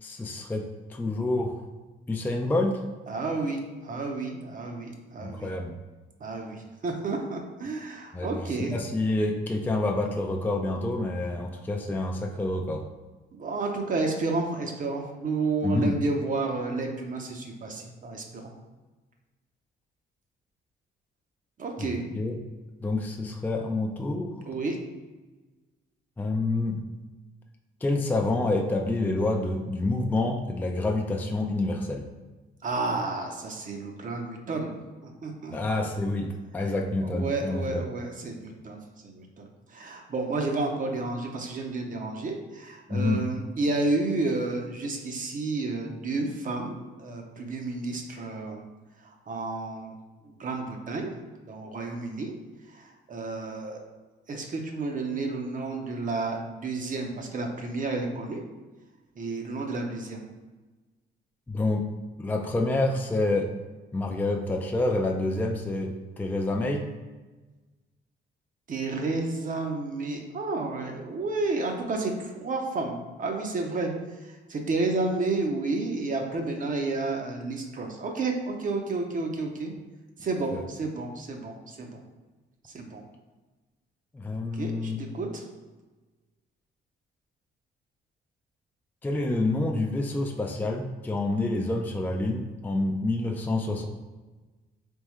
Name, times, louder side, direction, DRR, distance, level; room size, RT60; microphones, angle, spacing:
voice 1, 0.0-1.7 2.1-2.8 5.2-5.7 8.1-12.8 15.6-16.0 21.8-22.4 22.8-24.4 26.2-26.8 27.8-32.0 35.5-37.8 42.9-43.3 61.5-61.9 62.2-63.5 63.9-66.8 80.5-80.6 84.1-85.0 89.0-93.9, left 2 dB, 10° left, 2 dB, 0.4 m, -28 dB
voice 2, 3.1-5.5 6.2-8.7 13.3-18.5 21.6-22.1 24.5-24.8 32.6-34.8 35.2-35.6 37.0-38.8 39.0-48.6 49.0-49.9 50.2-51.1 51.4-52.4 52.7-53.8 54.3-58.4 59.2-60.2 68.7-73.9 74.2-79.7 80.2-82.0 82.6-83.0 84.5-85.4, right 3 dB, 40° right, 3 dB, 0.7 m, -31 dB
3.5 x 3.4 x 3.1 m, 1.2 s
cardioid pair, 90°, 20 cm